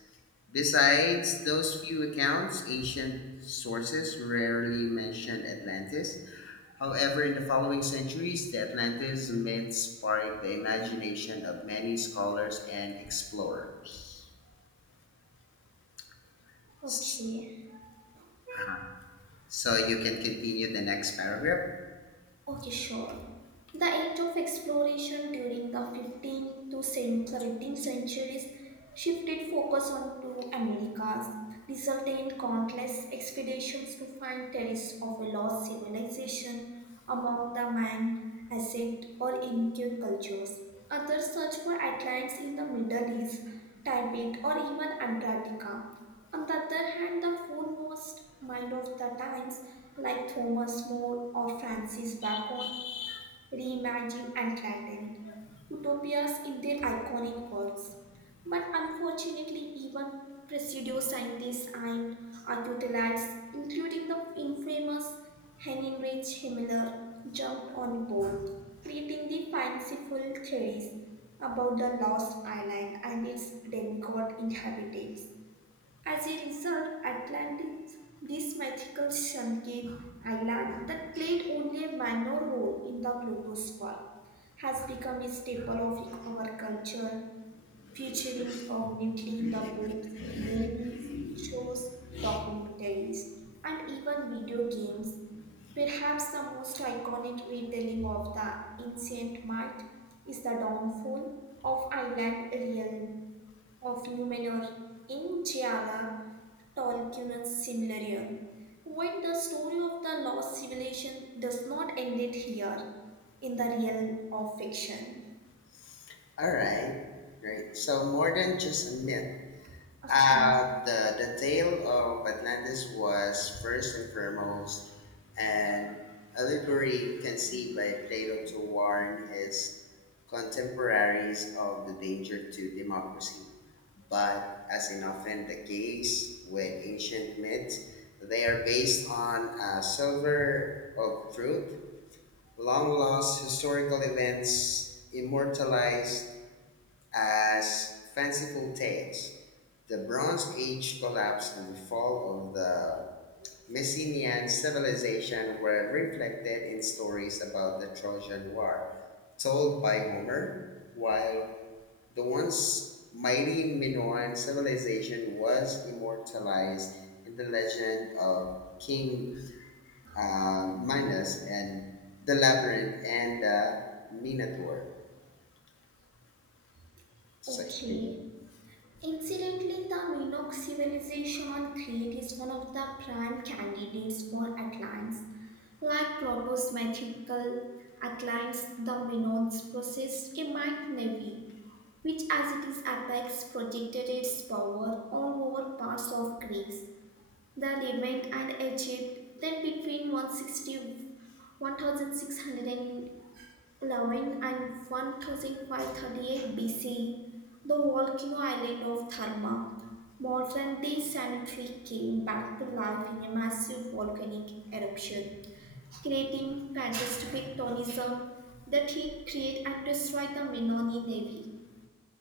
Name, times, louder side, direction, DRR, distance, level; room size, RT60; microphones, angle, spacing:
voice 1, 0.5-3.2 3.4-14.3 16.9-17.2 18.5-18.8 19.5-21.7 52.2-53.3 55.2-55.4 87.9-88.6 89.4-89.8 90.2-90.6 91.0-91.6 92.1-92.4 95.7-95.8 116.1-117.0 117.4-119.3 120.1-124.8 125.4-126.0 126.3-129.7 130.3-133.5 134.1-137.8 138.2-140.7 141.0-141.6 142.6-146.3 147.1-149.3 149.9-153.0 153.7-158.8 159.4-160.5 160.9-161.5 162.2-162.9 163.1-166.9 167.2-168.5 168.8-169.7 170.1-171.9 172.2-173.8 174.1-174.8 177.4-178.0, left 3 dB, 70° left, 6 dB, 0.4 m, -31 dB
voice 2, 16.8-17.9 18.2-18.8 22.5-23.2 23.7-36.7 37.1-38.1 38.5-40.5 40.9-45.8 46.3-48.2 48.4-52.8 53.5-55.3 55.7-57.8 58.4-60.2 60.5-63.3 63.5-65.1 65.6-67.0 67.2-68.4 68.8-71.0 71.4-75.1 76.0-77.8 78.2-84.0 84.6-87.2 87.9-90.0 90.4-90.9 91.4-91.9 92.2-93.2 93.6-95.1 95.8-99.8 100.3-101.3 101.6-103.1 103.8-104.7 105.1-106.1 106.8-108.4 108.9-112.8 113.4-115.2 120.0-120.5 125.4-125.5 153.4-153.5 170.0-170.2 177.5-178.2 179.0-185.2 185.8-187.6 188.0-191.4 191.7-191.8 192.0-196.7 197.6-199.1 199.4-201.0 201.4-203.5 203.8-207.2 207.6-209.7 210.2-214.4 214.7-218.3 218.7-221.5, right 2 dB, 50° right, 3 dB, 0.5 m, -34 dB
5.1 x 2.1 x 4.6 m, 1.3 s
head